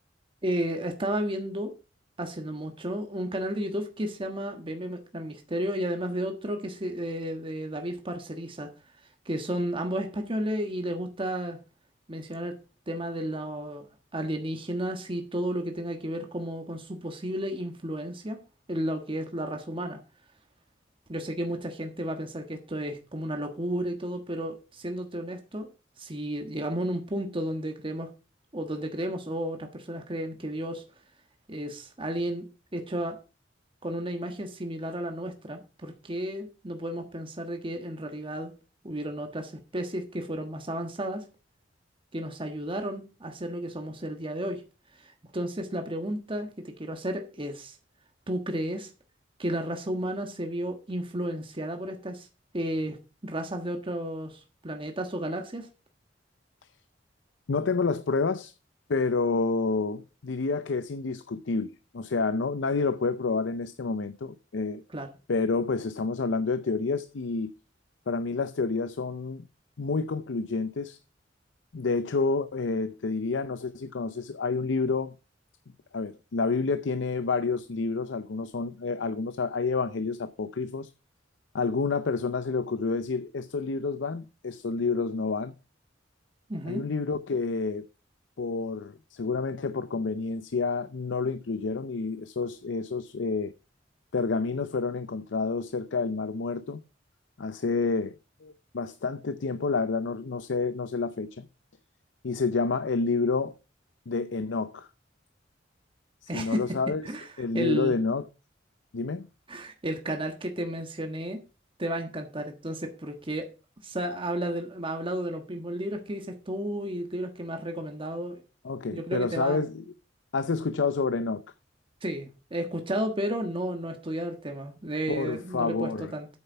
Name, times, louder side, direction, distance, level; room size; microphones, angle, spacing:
voice 1, 0.4-1.7 2.2-8.7 9.2-11.6 12.1-12.5 12.9-18.4 18.7-20.0 21.1-25.7 26.0-28.1 28.5-30.8 31.5-32.5 32.7-33.2 33.8-38.5 38.8-41.2 42.1-44.6 45.0-47.7 48.3-48.9 49.4-52.3 52.5-53.0 53.2-55.7 64.9-65.1 86.5-86.9 106.3-106.7 107.0-107.2 107.5-108.0 109.5-111.4 111.8-113.5 113.8-118.4 118.9-119.6 122.0-126.3, right 1 dB, 30° right, 1.4 m, -32 dB
voice 2, 57.5-58.5 58.9-64.8 65.3-67.5 68.1-69.5 69.8-71.0 71.7-75.1 75.9-80.9 81.5-85.5 86.7-87.8 88.4-93.5 94.1-96.8 97.4-98.1 98.4-101.5 102.2-103.5 104.1-104.9 106.2-107.0 107.4-108.3 108.9-109.3 118.6-119.8 120.3-121.4 125.1-126.1, left 4 dB, 75° left, 0.6 m, -29 dB
8.9 x 6.7 x 5.7 m
head